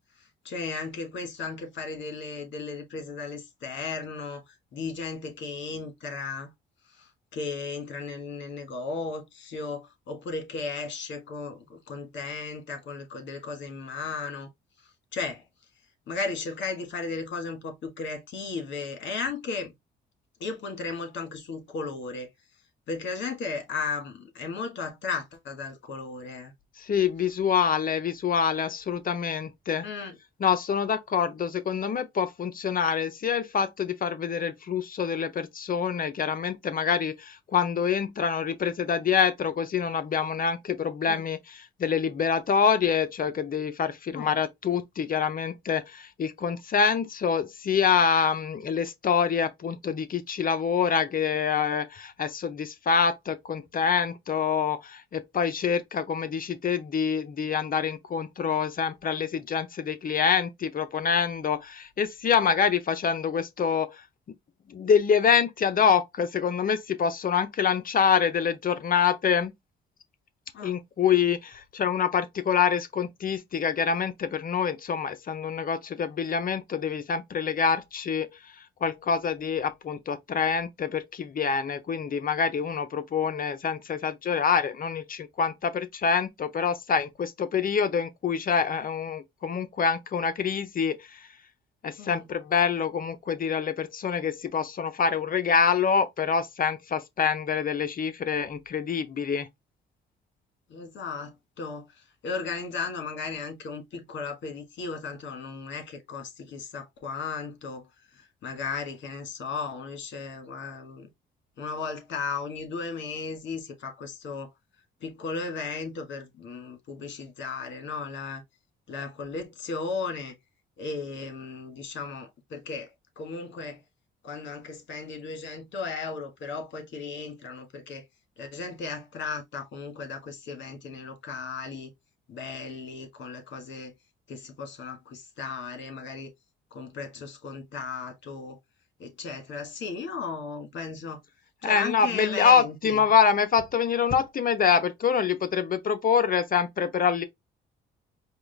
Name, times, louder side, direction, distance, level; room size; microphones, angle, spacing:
voice 1, 0.4-6.5 6.9-14.5 14.8-15.4 16.1-19.7 20.4-22.3 22.9-26.5 29.8-30.1 41.1-41.2 44.1-44.3 70.5-70.7 92.0-92.3 100.7-107.9 108.1-111.1 111.6-114.5 115.0-118.4 118.9-120.3 120.8-123.8 124.2-128.0 128.4-131.9 132.3-133.9 134.3-136.3 136.7-138.6 139.0-141.2 141.6-143.0, left 4 dB, 65° left, 1.5 m, -35 dB
voice 2, 26.8-29.8 30.4-64.0 64.7-69.5 70.6-78.3 78.8-91.2 91.8-99.5 141.6-147.2, left 6 dB, 45° left, 0.7 m, -26 dB
4.8 x 2.3 x 3.2 m
cardioid pair, 90°, 20 cm